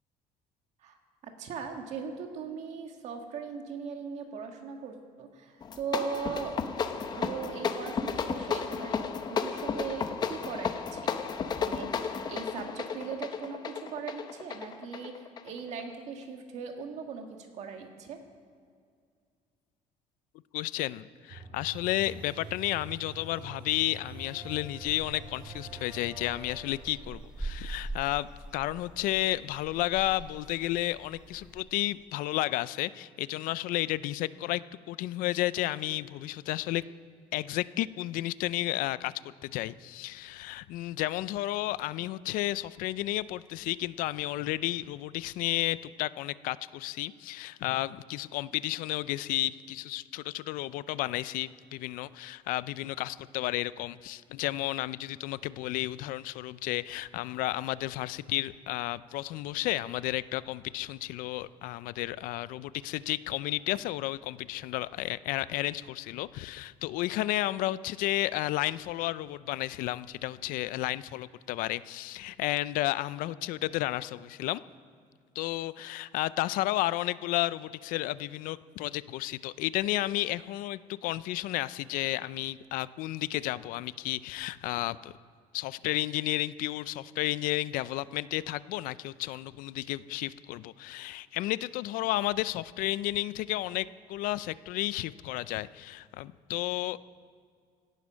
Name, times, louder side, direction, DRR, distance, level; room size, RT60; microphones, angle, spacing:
voice 1, 1.2-6.6 7.0-9.0 9.3-11.1 11.6-18.2, right 6 dB, 55° right, 4 dB, 1.8 m, -39 dB
sound 1, 5.6-15.9, left 6 dB, 30° left, 0.8 m, -33 dB
voice 2, 20.5-28.3 28.5-34.6 34.9-36.8 37.3-39.1 39.4-74.6 75.4-85.1 85.5-97.0, left 16 dB, 80° left, 17 dB, 0.4 m, -32 dB
sound 2, 21.3-26.9, right 3 dB, 70° right, 4.1 m, -46 dB
sound 3, 24.5-31.6, right 2 dB, 5° right, 0.8 m, -44 dB
17.0 x 10.5 x 6.3 m, 2.1 s
cardioid pair, 175°, 14 cm